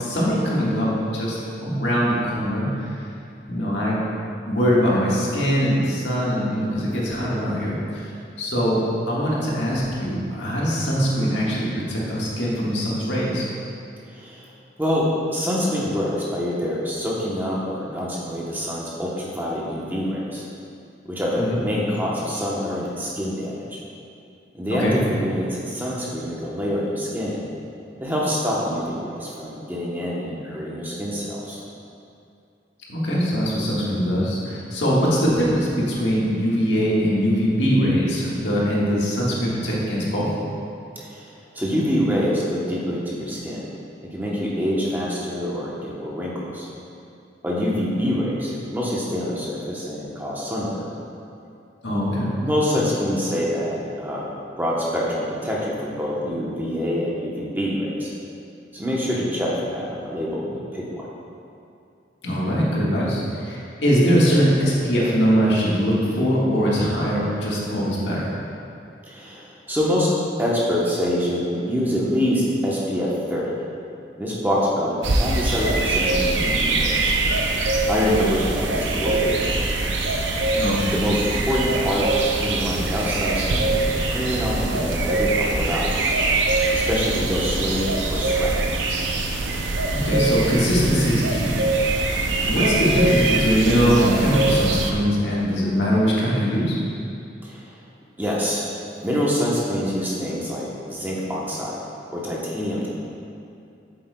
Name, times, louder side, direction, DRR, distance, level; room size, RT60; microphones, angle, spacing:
voice 1, 0.0-2.9 3.5-4.0 4.4-8.1 8.4-13.4 21.4-21.6 24.7-25.0 32.9-40.3 51.8-52.3 62.2-68.3 80.5-80.9 89.9-91.6 91.9-92.0 92.4-96.8, equal, 85° left, -6 dB, 1.6 m, -22 dB
voice 2, 14.1-14.5 14.8-20.4 21.1-23.8 24.5-27.4 28.0-31.6 34.9-35.0 41.0-43.7 44.1-46.7 47.4-50.9 52.4-54.3 54.6-58.1 58.7-61.1 69.1-73.6 74.2-77.1 77.9-79.7 80.9-86.1 86.7-88.5 92.1-92.3 97.4-97.7 98.2-98.7 99.0-101.8 102.1-102.9, equal, 10° right, -5 dB, 0.9 m, -25 dB
sound 1, 75.0-94.9, right 2 dB, 90° right, 0.5 m, -23 dB
8.3 x 7.7 x 2.2 m, 2.6 s
head